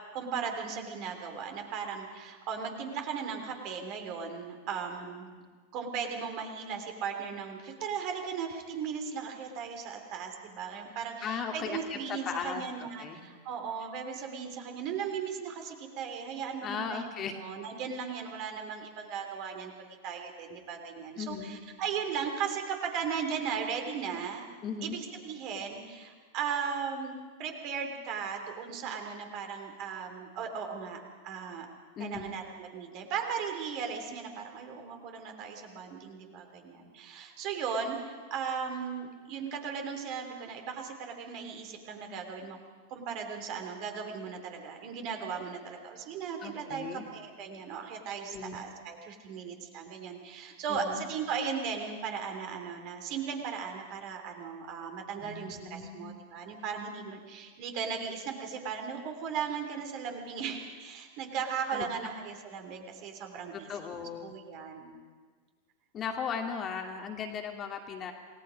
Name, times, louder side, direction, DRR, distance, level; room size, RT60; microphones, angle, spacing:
voice 1, 0.1-5.4 5.7-19.7 20.0-24.4 24.8-31.0 31.2-31.7 32.0-42.6 42.9-64.9, right 6 dB, 40° right, 4 dB, 3.4 m, -37 dB
voice 2, 11.2-13.2 16.6-17.4 21.2-21.6 24.6-25.0 32.0-32.3 46.4-47.1 48.3-48.6 50.7-51.0 55.2-56.2 61.7-61.9 63.5-64.3 65.9-68.1, left 6 dB, 30° left, 3 dB, 2.3 m, -37 dB
28.0 x 19.0 x 5.2 m, 1.5 s
figure-of-eight pair, 90°, 0 cm